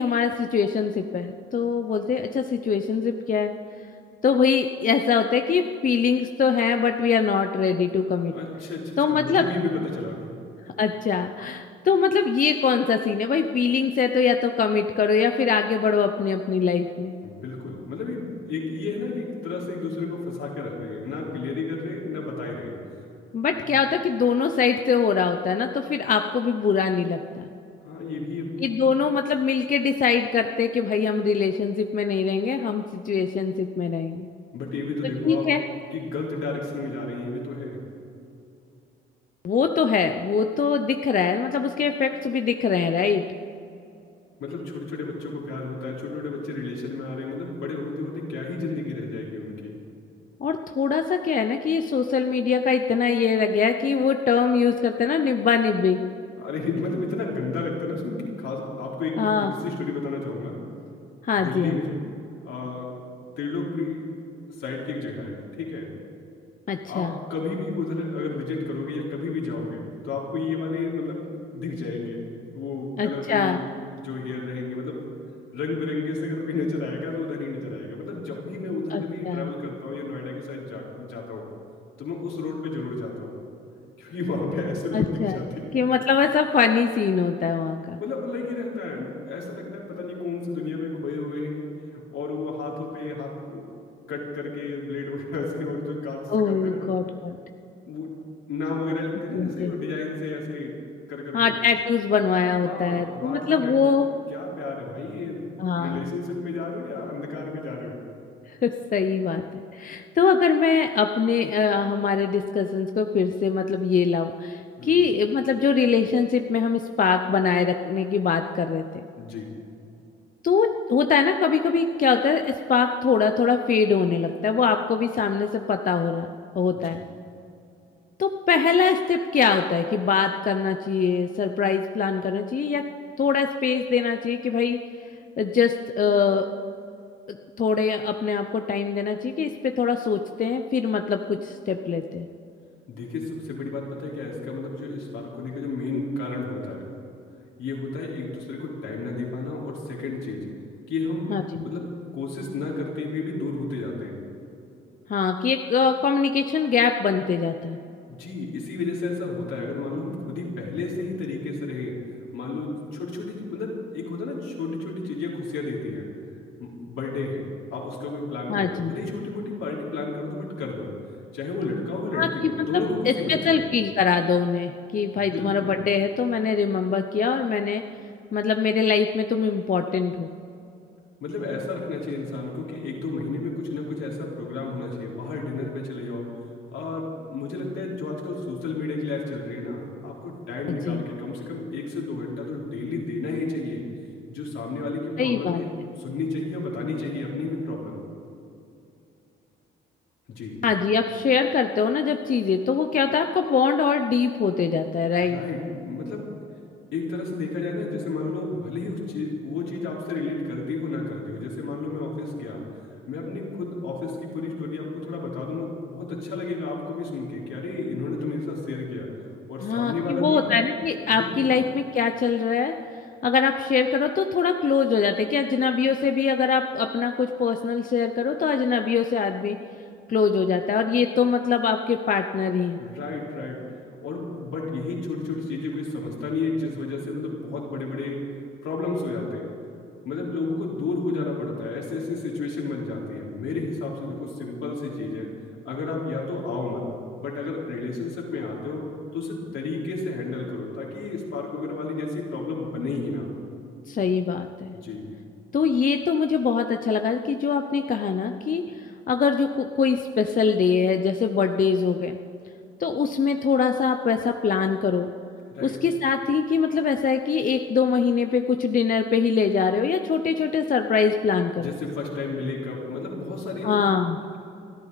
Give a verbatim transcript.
हमारा सिचुएशनशिप है, तो बोलते हैं अच्छा सिचुएशनशिप क्या है? तो वही ऐसा होता है कि फीलिंग्स तो हैं but we are not ready to commit. अच्छा, अच्छा, तो अच्छा, मुझे मतलब भी अभी पता चला। अच्छा, तो मतलब ये कौन-सा सीन है भाई, फीलिंग्स है तो या तो कमिट करो या फिर आगे बढ़ो अपनी-अपनी लाइफ में। बिल्कुल, मतलब ये एक ये है ना कि एक तरह से एक-दूसरे को फँसा के रख रहे हैं, ना क्लियर ही कर रहे हैं, ना बता ही रहे हैं। बट क्या होता है कि दोनों साइड से हो रहा होता है ना, तो फिर आपको भी बुरा नहीं लगता। हाँ, ये भी कि है। दोनों मतलब मिलके डिसाइड करते हैं कि भाई हम रिलेशनशिप में नहीं रहेंगे, हम सिचुएशनशिप में रहेंगे। बट ये भी तो तो देखो ठीक आप है, कि गलत डायरेक्शन में जा रही हैं, ये भी तो है। वो तो है, वो तो दिख रहा है, मतलब उसके इफेक्ट्स भी दिख रहे हैं, राइट? मतलब छोटे-छोटे बच्चों को प्यार होता है, छोटे-छोटे बच्चे रिलेशन में आ रहे हैं, मतलब बड़े होते-होते क्या ही ज़िंदगी रह जाएगी उनकी। और थोड़ा-सा क्या है ना कि ये सोशल मीडिया का इतना ये लग गया है कि वो टर्म यूज़ करते हैं ना, निब्बा-निब्बी। अरे! मतलब इतना गंदा लगता है ना सुन के, खास आपको एक मैं हाँ, छोटी-सी स्टोरी बताना चाहूँगा। हाँ जी, दिल्ली हाँ में जी। अ, त्रिलोकपुरी साइड की एक जगह है, ठीक है? अच्छा, आप कभी भी उधर अगर विज़िट करोगे या कभी भी जाओगे, तो आपको ये वाले मतलब दिख जाएँगे। वो अच्छा, कलरफुल जो हेयर रहेंगे, मतलब रंग-बिरंगे से अगर कोई नज़र आएगा तो उधर ही नज़र आएगा। मतलब जब भी मैं उधर कभी अच्छा। ट्रैवल करता हूँ या नोएडा की साइड जा जाता हूँ, तो मैं उस रोड पे ज़रूर जाता हूँ, क्योंकि वहाँ पे ऐसे लोग दिख अच्छा, जाते हैं। कि मतलब ऐसा फनी सीन होता है वहाँ का। मतलब अलग ही रहता है, ऐसा लगता है पता नहीं कौन-सी दुनिया में खोए हुए हैं। और वो हाथों पे हाथ कट करके ब्लेड वगैरह से और जो काँच से करते ओह हैं ना, गॉड गॉड! वो नाम वगैरह लिखते हैं ना जैसे ओके। डिज़ाइन से ऐसे कर हाँ, करके। टैटूज़ बनवाया होता है, हाँ, तो वहाँ पे मतलब वो लगता है क्या प्यार है भाई, ये हाँ। रिलेशनशिप में जा रहे हो या अंधकार में जा रहे हो? सही बात है। तो अगर मैं अपने अ, हमारे डिस्कशंस को फिर से मतलब ये लाऊँ जी, कि मतलब जो रिलेशनशिप में हम स्पार्क बनाए रखने की बात कर रहे थे, जी। तो होता है ना कभी-कभी क्या होता है स्पार्क थोड़ा-थोड़ा फेड होने लगता है, वो आपको भी सामने से पता हो रहा होता है। जी। तो पहला स्टेप क्या होता है कि बात करना चाहिए, सरप्राइज़ प्लान करना चाहिए या थोड़ा स्पेस देना चाहिए कि भाई जस्ट अ थोड़े अपने आप को टाइम देना चाहिए कि इस पे थोड़ा सोचते हैं फिर मतलब कुछ स्टेप लेते हैं। देखिए सबसे बड़ी बात पता है क्या है? इसका मतलब जो स्पार्क होने का जो मेन कारण होता है, ये होता है एक दूसरे को टाइम ना दे पाना, और सेकंड चीज़ कि हम हाँ जी। मतलब कोशिश ना करते हुए भी दूर होते जाते हैं। हाँ, कि एक अ, कम्युनिकेशन गैप बनते जाता है। जी, इसी वज़ह से ऐसा होता है। अगर मान लो हम खुद ही पहले से ही तरीके से रहे, मान लो छोटी-छोटी मतलब एक होता है ना छोटी-छोटी चीज़ें खुशियाँ देती हैं। उम, बर्थडे है, आप उसका कोई प्लान हाँ कर दो, जी। भले ही छोटी-मोटी पार्टी प्लान कर दो बट कर दो। चाहे वो लड़का हो या हाँ, लड़की कि हो, मतलब दोनों को खुशी मिलती स्पेशल है। फील करा दो उन्हें कि भाई तुम्हारा बिल्कुल। बर्थडे है तो मैंने रिमेम्बर किया और मैंने मतलब मेरे लाइफ में तुम इम्पोर्टेंट हो। मतलब ऐसा रखना चाहिए इंसान को कि एक दो महीने में कुछ ना कुछ ऐसा प्रोग्राम होना चाहिए, बाहर डिनर पे चले जाओ। और मुझे लगता है जो आजकल सोशल मीडिया की लाइफ चल रही है ना, आपको टाइम हाँ निकाल जी, के कम से कम एक से दो घंटा तो डेली देना ही चाहिए। जो सामने वाले की सही प्रॉब्लम बात है, है। सुननी चाहिए और बतानी चाहिए अपनी भी प्रॉब्लम। जी। हाँ जी, आप शेयर करते हो ना जब चीज़ें तो वो क्या होता है आपका बॉन्ड और डीप होते जाता है, राइट? राइट, मतलब एक तरह से देखा जाए ना, जैसे मान लो भले ही उस चीज वो चीज़ आपसे रिलेट करती हो ना करती हो, जैसे मान लो मैं ऑफिस गया, मैं अपनी खुद ऑफिस की पूरी स्टोरी आपको थोड़ा बता दूंगा, बहुत अच्छा लगेगा आपको भी सुन के कि अरे इन्होंने तो मेरे साथ शेयर किया, और हाँ, सामने कि वाला वो भी होता है ना कि आपकी जी। लाइफ में क्या चल रहा है, अगर आप शेयर करो तो थोड़ा क्लोज हो जाते हैं कि अजनबियों से भी अगर आप अपना कुछ पर्सनल शेयर करो तो अजनबियों से आदमी क्लोज हो जाता है और ये तो मतलब आपके पार्टनर ही हैं। Right, right. और बट यही छोटी-छोटी चीज़ें कोई समझता नहीं है, जिस वजह से मतलब बहुत बड़े-बड़े प्रॉब्लम्स हो जाते हैं। मतलब लोगों को दूर हो जाना पड़ता है, ऐसी-ऐसी सिचुएशन बन जाती है। मेरे हिसाब से देखो सिंपल सी चीज़ है, अगर आप या तो आओ मत, बट अगर रिलेशनशिप में आते हो तो उसे तरीके से हैंडल करो ताकि स्पार्क वगैरह वाली जैसी प्रॉब्लम बने ही ना। सही बात है। जी, तो ये तो मुझे बहुत अच्छा लगा कि जो आपने कहा ना कि अगर जो को, कोई स्पेशल डे है जैसे बर्थडेज हो गए तो उसमें थोड़ा-सा आप वैसा प्लान करो। राइट। उसके साथ ही कि मतलब ऐसा है कि एक दो महीने पे कुछ डिनर पे ही ले जा रहे हो या छोटे-छोटे सरप्राइज़ प्लान करो। जैसे फर्स्ट टाइम मिले कब, मतलब बहुत सारी हाँ,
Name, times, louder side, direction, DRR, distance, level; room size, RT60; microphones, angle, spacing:
voice 1, 0.0-3.5 4.2-8.3 9.0-9.4 10.8-17.1 23.3-27.5 28.6-34.3 35.2-35.6 39.4-43.2 50.4-56.0 59.2-59.5 61.2-61.8 66.7-67.1 73.0-73.6 78.9-79.5 84.9-85.4 85.7-88.0 96.3-97.4 99.3-99.7 101.3-104.1 105.6-106.1 108.6-118.8 120.4-126.3 126.5-127.0 128.2-132.8 133.2-134.8 135.4-136.4 137.6-142.3 151.3-151.6 155.1-157.8 168.5-168.9 172.1-172.7 173.1-177.8 178.3-180.3 190.7-191.0 195.2-195.6 200.6-205.4 219.6-222.7 223.2-229.6 230.1-232.8 253.9-254.7 255.5-258.6 259.1-262.2 262.8-265.1 265.6-271.7 273.6-274.2, left 6 dB, 45° left, 7 dB, 0.8 m, -23 dB
voice 2, 8.3-10.4 17.2-22.7 23.6-23.8 27.8-28.5 28.8-28.9 34.5-35.5 35.9-37.8 44.4-49.8 56.4-60.6 61.4-62.0 62.4-62.9 63.4-64.1 64.6-65.9 66.9-72.2 72.5-73.7 73.9-75.0 75.5-81.5 82.0-83.3 84.0-85.6 88.0-93.7 94.1-96.9 97.9-98.1 98.5-100.8 101.1-101.6 102.6-108.0 114.8-114.9 119.2-119.5 126.7-127.0 142.9-146.8 147.6-150.4 150.9-151.3 151.6-154.2 158.1-162.0 162.3-166.1 166.6-170.9 171.3-173.6 175.1-175.8 181.2-186.3 186.7-193.8 194.3-195.7 196.0-198.0 200.3-200.6 205.2-206.2 206.9-219.1 219.5-220.5 221.1-221.5 232.8-233.6 234.0-238.2 238.6-239.5 240.0-245.3 245.6-246.8 247.2-248.8 249.1-253.3 254.7-255.0 265.5-265.8 271.6-273.9, left 3 dB, 80° left, -3 dB, 4.1 m, -31 dB
29.0 x 10.5 x 4.1 m, 2.6 s
cardioid pair, 90°, 20 cm